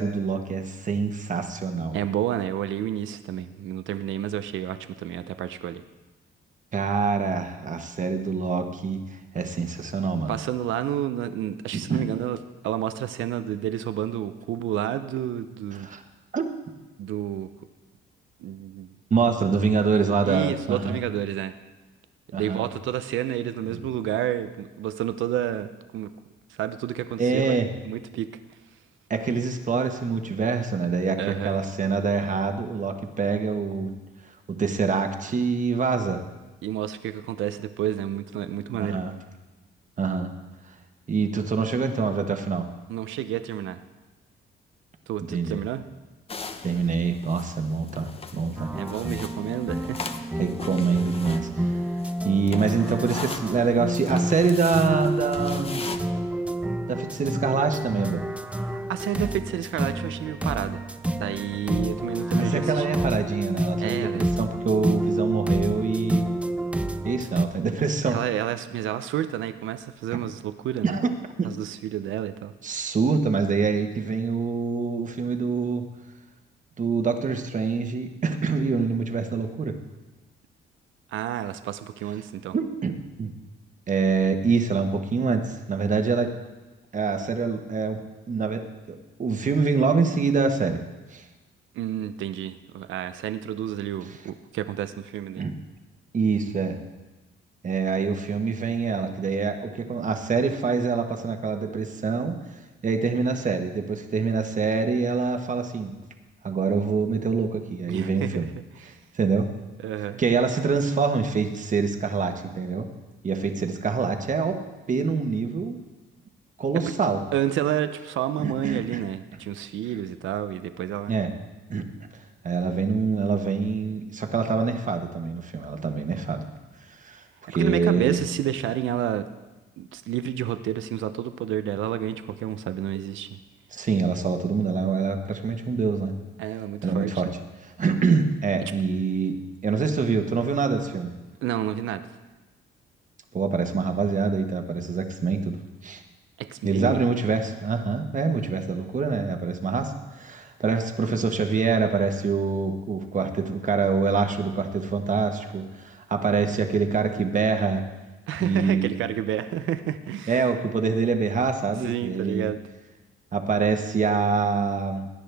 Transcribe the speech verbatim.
do Loki é É sensacional. boa, né? Eu olhei o início também. Não terminei, mas eu achei ótimo também, até a parte que eu olhei. Cara, a série do Loki é sensacional, mano. Passando lá no. na- n- acho que se não me engano, ela, ela mostra a cena do- deles roubando o cubo lá do. Do. do- Mostra, do Vingadores lá da. Isso, do outro Aham, Vingadores, né? Daí aham. volta toda a cena, eles no mesmo lugar, mostrando toda. como- Sabe, tudo que aconteceu, é É, muito pica. é que eles exploram esse multiverso, né? Daí aqui aquela Aham. cena dá errado, o Loki pega o, o Tesseract e vaza. E mostra o que que acontece depois, né? Muito, muito maneiro. Aham, aham. E tu, tu não chegou então a ver até o final? Não cheguei a terminar. Tu, tu Entendi. terminou? Terminei. Nossa, é bom, tá? Bom, tá? É bom, me recomenda? Recomendo demais. E, mas então por isso que é legal assistir. A série da, da, da Feiticeira Escarlate também, velho. A série da Feiticeira Escarlate eu achei meio parada. Daí eu também não terminei Mas de é que ela é assistir. paradinha, né? Ela tá em É, ela é, depressão porque o Visão morreu e. Isso, ela tá em depressão. ela, ela, é- mas ela surta, né? E começa a fazer umas loucuras, né? As dos filhos dela e tal. Surta, mas daí é aí que vem o, o filme do, do Doctor Strange e o Multiverso da Loucura. Ah, ela se passa um pouquinho antes, então. É, isso, ela é um pouquinho antes. Na verdade, ela. é, A série é. Na, ve- o filme vem logo em seguida da série. Hum, entendi. A série introduz ali o, o que acontece no filme, né? Isso, é. É, aí o filme vem ela, que daí é, o que acon- a série faz ela passar naquela depressão, e aí termina a série. Depois que termina a série, ela fala assim: agora eu vou meter o louco aqui. Aí vem o filme. Entendeu? Aham. Que aí ela se transforma em feiticeira escarlate, entendeu? E a feiticeira escarlate é O P num nível É porque colossal. antes ela era tipo só uma mãe ali, né? Tinha os filhos e tal, e depois ela. É. Aí ela vem num. Ela vem. Só que ela tava nerfada também no filme. Ela tá bem nerfada. É porque na minha cabeça, se Porque. deixarem ela livre de roteiro, assim, usar todo o poder dela, ela ganha de qualquer um, sabe? Não existe. Sim, ela salva todo mundo. Ela, ela é praticamente um deus, né? É, ela é muito Ela é muito forte. forte. E É, tipo, e. Eu não sei se tu viu. Tu não viu nada desse filme. não, não vi nada. Pô, aparece uma rapaziada aí, tá? Aparece os X-Men e tudo. Eles abrem o X-Men? multiverso. Aham, é, multiverso da loucura, né? Aparece uma raça. Aparece o Professor Xavier, aparece o, o quarteto, o cara, o elástico do Quarteto Fantástico. Aparece aquele cara que berra Aquele cara que e berra. é, o que o poder dele é berrar, sabe? Sim, tá Ele ligado? aparece a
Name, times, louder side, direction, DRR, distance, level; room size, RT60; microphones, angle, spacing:
voice 1, 0.0-2.0 6.7-10.3 11.7-12.0 15.8-16.0 16.3-16.5 19.1-21.0 22.3-22.6 23.7-23.8 27.2-27.7 29.1-33.9 34.5-36.2 38.7-39.1 40.0-40.3 41.1-42.7 45.3-45.6 46.6-48.7 50.4-51.8 52.2-55.8 56.9-58.2 62.3-66.3 67.0-68.2 70.8-71.1 71.4-71.5 72.6-75.8 76.8-79.8 82.5-82.9 83.2-83.3 83.9-86.3 86.9-88.0 88.3-90.8 91.1-91.2 95.4-95.5 96.1-96.8 97.6-102.4 102.8-105.9 106.4-108.5 109.1-109.5 110.2-112.9 113.2-114.6 114.9-115.8 116.6-117.2 118.4-119.0 121.1-121.3 121.7-121.9 122.4-126.4 126.9-127.2 127.5-128.2 133.7-136.2 136.8-137.3 137.6-139.4 139.6-141.1 143.3-146.0 146.6-157.8 158.4-158.9 160.3-162.4 163.3-165.1, right 5 dB, 40° right, 6 dB, 1.2 m, -25 dB
voice 2, 1.9-5.8 10.3-12.4 12.6-15.9 17.0-17.5 18.4-18.9 20.2-21.5 22.3-26.1 26.5-27.6 27.8-28.3 31.2-31.6 36.6-39.0 42.9-43.8 45.1-45.8 48.8-50.1 58.6-60.8 61.2-62.9 63.8-64.3 68.1-71.0 71.4-72.5 81.1-82.5 91.7-95.5 107.9-108.5 109.8-110.2 116.8-116.9 117.3-121.2 127.5-129.3 129.8-133.4 136.4-137.3 141.4-142.0 146.4-147.0 158.3-160.4 161.8-162.6, right 11 dB, 75° right, 11 dB, 0.6 m, -30 dB
sound 1, 46.3-56.0, left 4 dB, 30° left, 0.8 m, -40 dB
sound 2, 48.6-67.5, right 1 dB, 5° right, 0.5 m, -29 dB
17.5 x 9.8 x 3.5 m, 1.1 s
cardioid pair, 90°, 20 cm